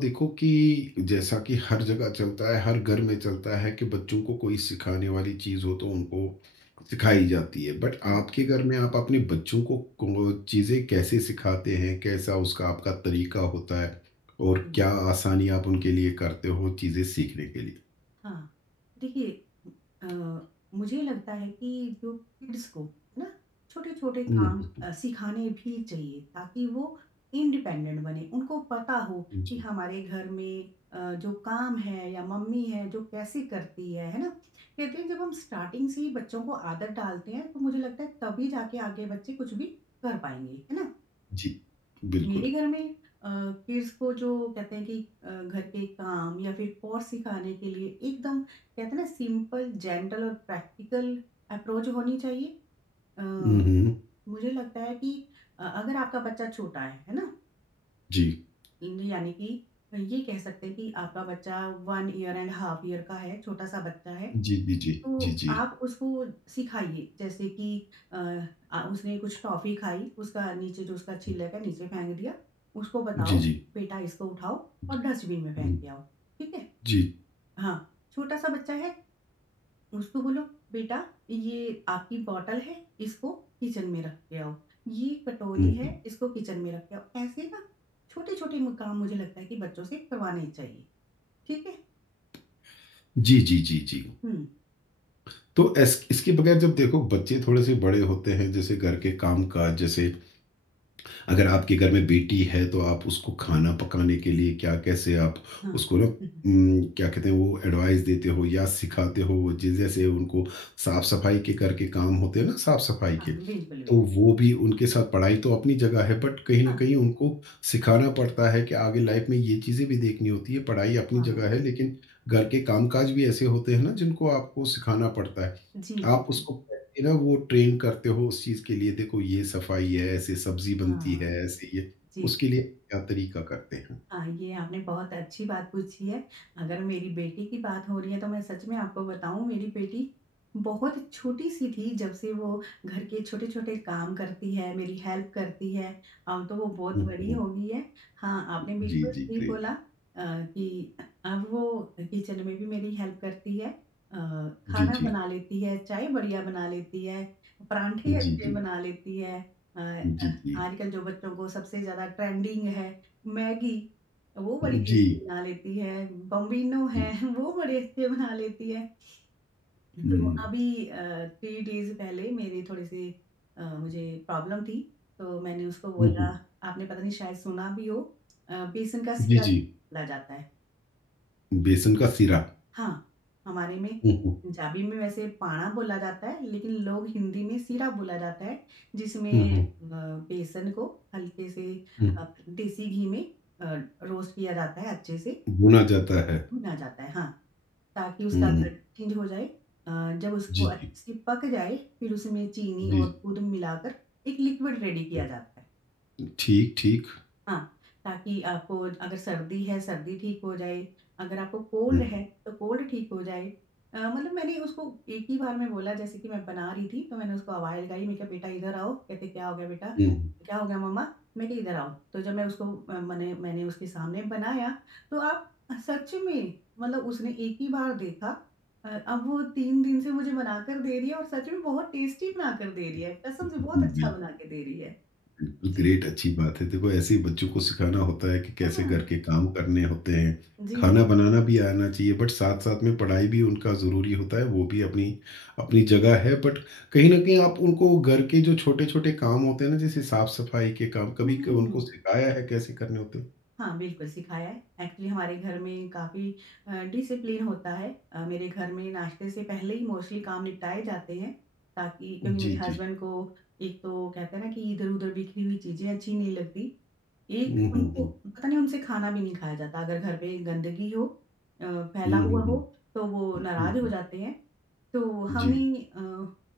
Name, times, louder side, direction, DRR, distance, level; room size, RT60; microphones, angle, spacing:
voice 1, 0.0-6.3 6.9-13.9 14.4-17.7 24.3-24.5 29.3-29.4 41.3-41.5 42.0-42.5 53.4-53.9 58.1-58.3 64.3-65.6 73.2-73.6 75.6-75.8 76.9-77.0 85.6-85.9 93.2-94.0 95.6-100.1 101.0-106.1 106.4-113.3 113.9-121.9 122.3-125.5 126.0-126.4 126.7-131.8 132.2-132.6 132.9-133.8 146.9-147.4 148.8-149.5 154.7-155.1 158.1-158.5 160.0-160.6 164.6-165.1 166.9-167.1 170.0-170.4 176.0-176.3 179.2-179.6 181.5-182.4 184.0-184.3 189.3-189.6 192.0-192.1 195.5-196.4 198.3-198.7 200.5-200.7 202.8-203.1 206.2-207.2 211.9-212.0 220.0-220.3 233.7-234.1 235.4-240.3 240.7-253.2 262.2-262.8 267.5-268.1 272.0-272.6 273.6-273.7 275.3-275.6, left 3 dB, 50° left, 5 dB, 0.4 m, -24 dB
voice 2, 19.0-19.3 20.0-20.4 20.7-22.1 22.4-22.9 23.2-23.3 23.8-26.9 27.3-29.2 29.5-30.7 30.9-34.3 34.8-39.7 40.0-40.9 42.2-42.9 43.2-50.6 50.9-51.2 51.5-52.5 53.2-53.6 54.3-57.3 58.8-59.6 59.9-64.3 65.0-72.3 72.7-73.4 73.7-74.6 74.9-76.0 76.5-76.6 77.6-77.8 78.2-78.9 79.9-83.3 83.6-84.5 84.9-87.6 88.2-90.8 91.5-91.8 94.2-94.5 105.6-105.8 113.2-113.9 116.7-116.8 121.1-121.5 125.7-126.1 130.8-131.2 132.1-132.3 134.1-140.1 140.5-149.8 150.1-150.9 151.2-153.7 154.1-157.2 157.7-159.4 159.7-162.9 163.2-163.8 164.3-169.2 169.9-173.1 173.6-174.8 175.2-176.4 176.6-178.0 178.5-179.5 179.9-180.4 182.7-183.0 183.5-184.0 184.4-193.2 193.6-195.4 196.5-197.3 198.0-199.5 199.9-200.8 201.1-203.9 204.2-205.4 207.5-207.6 208.0-210.8 211.2-213.5 213.9-219.9 220.5-221.1 221.4-225.4 225.7-226.5 226.8-228.4 228.8-234.9 235.6-235.9 238.6-239.0 240.6-241.0 251.2-251.8 253.6-261.3 261.8-263.3 263.6-266.7 267.3-268.1 268.3-271.1 271.6-272.6 272.9-274.3 274.9-276.3, right 1 dB, 20° right, 0 dB, 0.6 m, -33 dB
3.4 x 2.1 x 2.8 m, 0.31 s
head